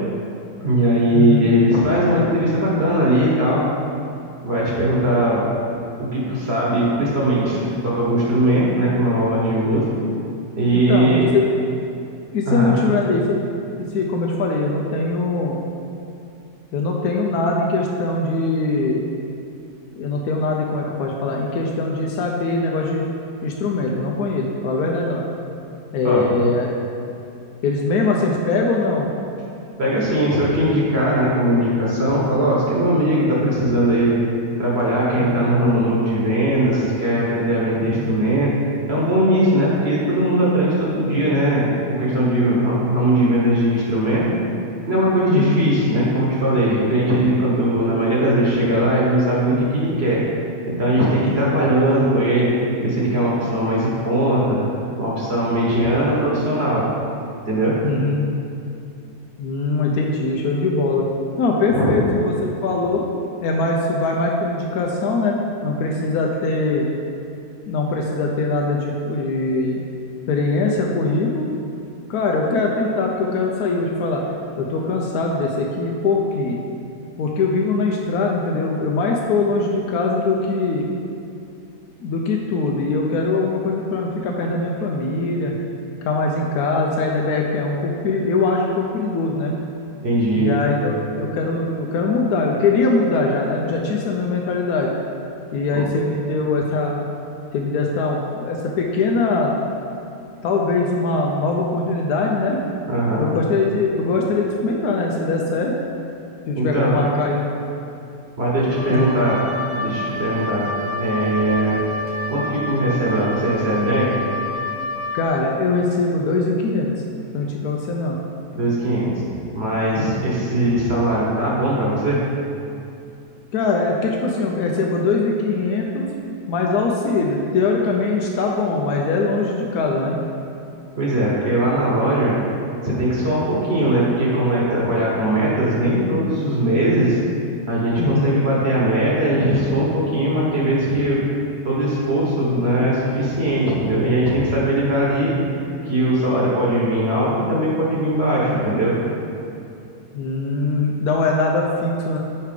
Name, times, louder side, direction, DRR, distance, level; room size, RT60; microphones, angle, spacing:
voice 1, 0.6-3.6 4.4-5.5 6.0-9.8 10.5-11.2 12.5-12.8 26.0-26.2 29.8-34.1 34.6-38.5 38.9-41.7 42.0-44.2 44.9-50.2 50.8-52.5 52.8-54.6 55.0-56.8 57.5-57.7 61.7-61.9 90.0-90.5 95.7-95.8 102.9-103.2 106.5-107.0 108.4-109.4 109.7-110.6 111.0-111.7 112.3-114.1 118.5-119.2 119.5-122.2 131.0-132.3 132.8-137.2 137.7-141.2 141.6-145.3 145.8-148.9, right 1 dB, 45° right, -5 dB, 1.3 m, -19 dB
voice 2, 1.1-1.6 10.7-11.5 12.3-13.4 13.8-15.6 16.7-19.1 20.0-23.1 23.4-25.2 25.9-26.7 27.6-29.1 35.2-35.5 37.8-38.1 45.3-45.6 57.8-58.2 59.4-61.1 61.4-63.0 63.4-66.9 67.7-69.8 70.3-71.5 72.1-74.2 74.6-76.6 77.2-80.8 82.0-85.5 86.0-89.6 90.4-94.9 95.5-97.0 97.5-99.6 100.4-102.6 103.2-105.7 106.5-107.5 108.9-109.0 115.1-116.9 117.3-118.2 123.5-126.1 126.5-130.2 138.0-138.4 150.1-152.2, left 3 dB, 75° left, -1 dB, 1.1 m, -21 dB
Wind instrument woodwind instrument, 108.7-115.4, left 2 dB, 75° right, 1.2 m, -29 dB
5.6 x 4.8 x 5.1 m, 2.6 s
omnidirectional pair, 1.7 m